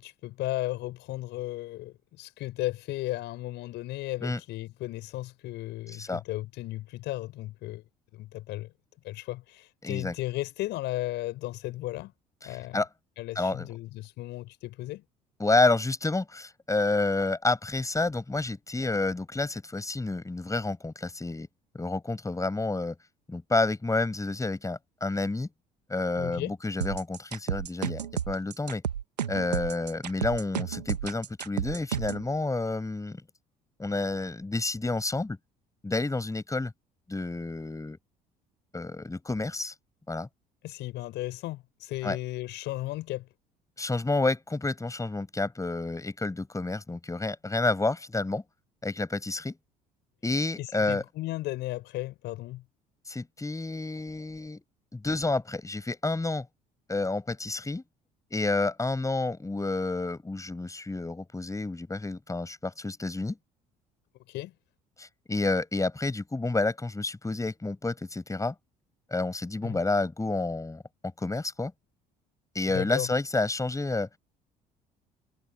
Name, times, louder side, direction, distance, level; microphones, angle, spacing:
voice 1, 0.0-7.8 8.1-8.7 9.0-12.1 12.4-12.8 13.2-15.0 26.1-26.5 40.6-43.3 50.6-52.6 64.3-64.5 69.6-69.8 72.7-73.1, left 17 dB, 60° left, 5.1 m, -35 dB
voice 2, 5.9-6.2 9.8-10.1 12.4-12.9 13.3-13.7 15.4-21.5 21.7-22.9 23.3-25.5 25.9-28.8 29.3-33.2 33.8-35.4 35.8-36.7 37.1-38.0 38.7-39.7 40.1-40.3 42.0-42.2 43.8-48.4 48.8-49.6 50.2-51.0 53.1-54.6 54.9-56.5 56.9-57.8 58.3-63.4 65.0-68.5 69.1-71.7 72.5-74.1, left 2 dB, 15° left, 6.5 m, -29 dB
sound 1, 26.8-32.2, right 9 dB, 85° right, 1.6 m, -32 dB
figure-of-eight pair, 55°, 20 cm